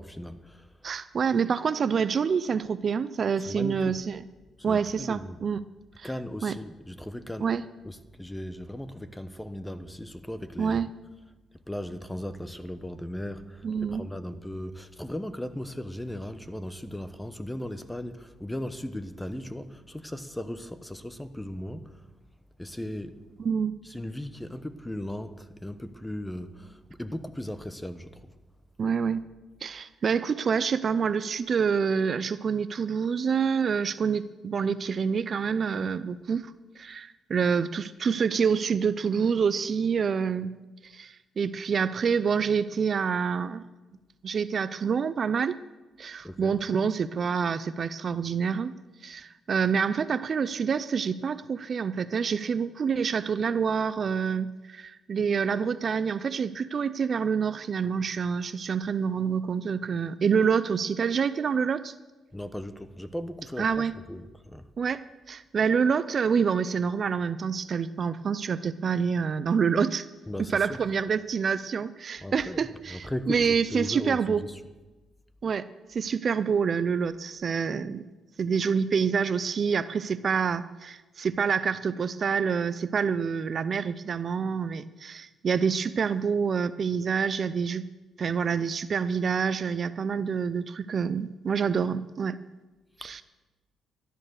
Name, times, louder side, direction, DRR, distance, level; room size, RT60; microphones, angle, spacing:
voice 1, 0.0-0.7 3.5-3.9 4.6-5.4 6.0-10.8 11.7-21.9 22.6-23.2 23.8-28.2 46.2-46.6 62.3-64.7 70.3-70.8 72.2-74.6 93.0-93.2, left 1 dB, 10° left, 12 dB, 1.0 m, -37 dB
voice 2, 0.8-4.2 4.6-5.6 6.0-6.1 6.4-6.5 7.4-7.6 10.6-10.9 13.6-14.1 23.4-23.7 28.8-29.2 29.6-40.5 40.8-43.7 44.2-45.6 46.0-48.7 49.0-61.9 63.6-63.9 64.8-70.1 70.5-74.4 75.4-78.0 78.4-87.8 88.2-92.4 93.0-93.2, right 6 dB, 50° right, 15 dB, 0.5 m, -27 dB
13.0 x 11.0 x 6.5 m, 1.2 s
cardioid pair, 90°, 0 cm